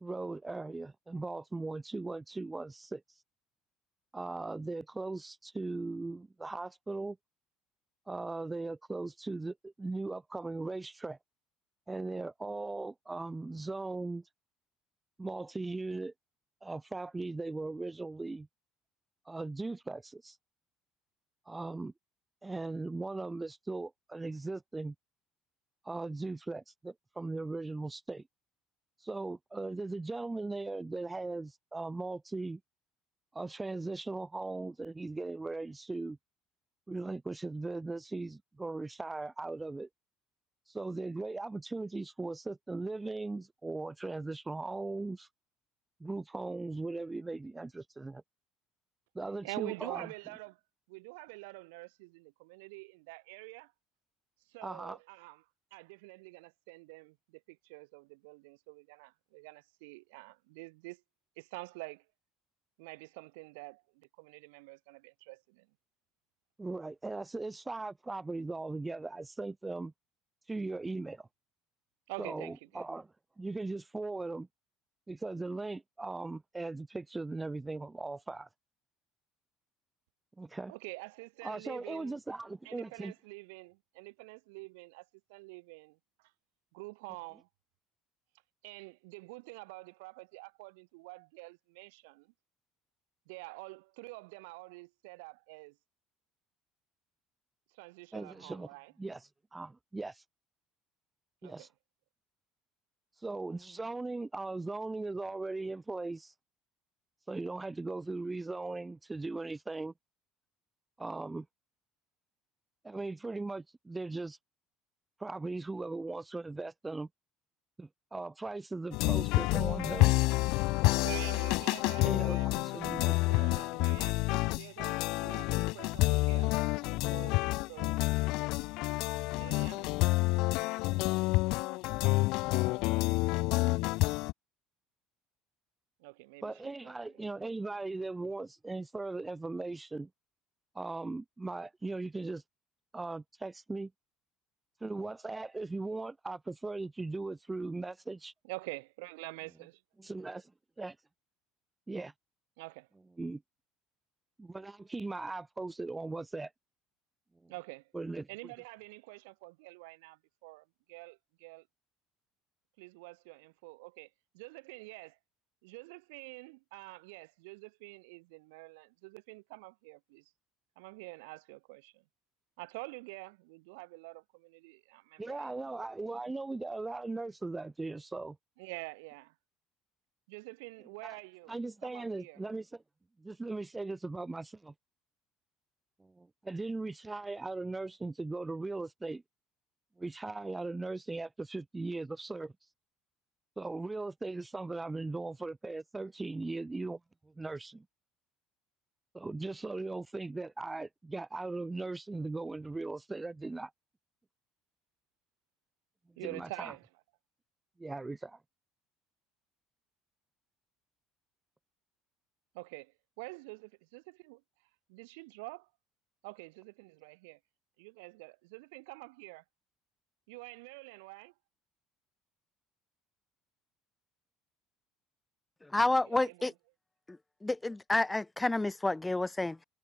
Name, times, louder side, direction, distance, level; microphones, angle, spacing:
voice 1, 0.0-3.0 4.1-7.2 8.1-11.2 11.9-14.2 15.2-16.1 16.6-18.5 19.3-20.4 21.5-21.9 22.4-24.9 25.8-28.2 29.0-32.6 33.3-36.2 36.9-39.9 40.7-45.3 46.0-48.2 49.1-50.1 54.6-55.0 66.6-69.9 70.5-71.3 72.2-73.1 73.4-74.5 75.1-78.5 80.4-80.7 81.4-83.1 98.1-98.7 99.0-100.2 101.4-101.7 103.2-106.3 107.3-109.9 111.0-111.5 112.8-114.4 115.2-117.1 117.8-120.1 122.0-123.2 136.4-140.1 140.7-142.4 142.9-143.9 144.8-148.3 150.0-150.5 150.8-151.0 151.9-152.1 153.2-153.4 154.4-156.5 157.9-158.3 175.2-178.4 181.0-181.2 181.5-182.8 183.2-184.7 186.0-189.2 190.0-192.5 193.6-197.0 197.2-197.8 199.1-203.7 206.2-206.7 207.8-208.4, right 3 dB, 15° right, 1.0 m, -38 dB
voice 2, 49.4-50.6 50.9-53.7 54.5-55.4 55.7-61.0 61.4-62.0 62.8-65.7 72.1-72.8 80.7-82.2 82.6-86.3 86.7-87.5 88.6-92.3 93.3-95.8 97.7-98.9 101.4-101.7 121.0-123.0 123.3-126.5 127.1-128.0 129.3-129.9 136.0-137.1 148.4-149.8 152.6-152.9 157.5-157.9 158.3-161.7 162.8-165.2 165.6-170.3 170.8-172.0 172.6-175.7 178.6-179.3 180.3-181.6 181.8-182.4 206.2-206.9 212.5-214.4 214.9-215.7 216.2-217.4 217.8-219.4 220.3-221.3 226.0-226.5, right 27 dB, 85° right, 5.9 m, -47 dB
sound 1, 118.9-134.3, left 22 dB, 75° left, 0.7 m, -29 dB
voice 3, 225.7-226.5 227.4-229.6, left 2 dB, 15° left, 0.5 m, -29 dB
supercardioid pair, 80°, 0 cm